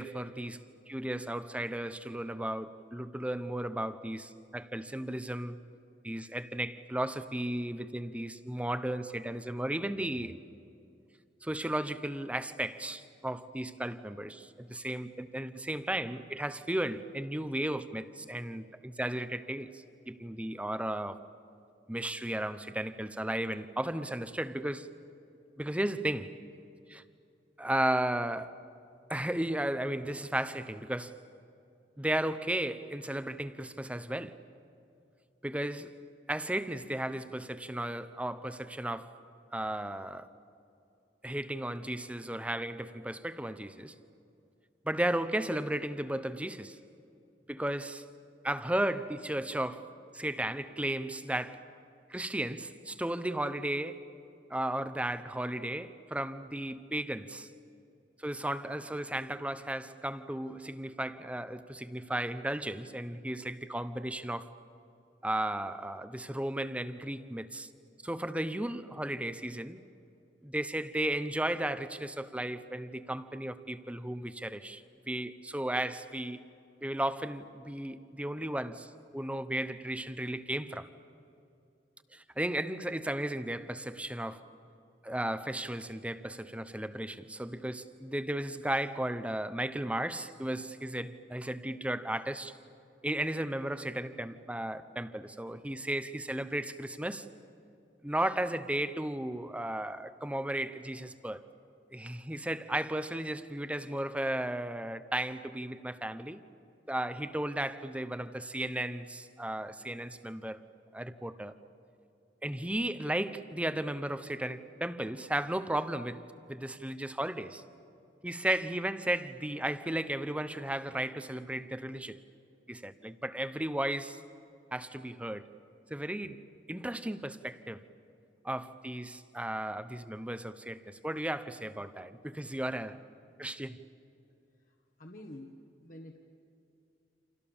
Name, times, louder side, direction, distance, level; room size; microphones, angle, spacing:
voice 1, 0.0-5.6 6.0-10.3 11.4-21.3 21.9-24.9 25.6-26.4 26.9-27.0 27.6-28.6 29.1-31.2 32.0-34.4 35.4-36.0 36.3-39.2 39.5-40.3 41.2-43.9 44.8-46.8 47.5-48.0 48.4-51.6 52.1-54.0 54.5-57.5 58.2-64.5 65.2-67.7 68.0-69.8 70.4-76.4 76.8-80.9 82.1-84.4 85.0-92.6 93.0-97.3 98.0-101.4 101.9-106.4 106.9-110.6 110.9-111.5 112.4-116.2 116.5-117.6 118.2-122.2 122.7-124.2 124.7-125.4 125.9-126.4 126.7-127.8 128.4-133.0 133.4-133.8, right 1 dB, 10° right, 0.9 m, -35 dB
voice 2, 134.5-135.5 135.8-136.2, left 1 dB, 50° left, 1.6 m, -48 dB
29.0 x 28.0 x 7.2 m
head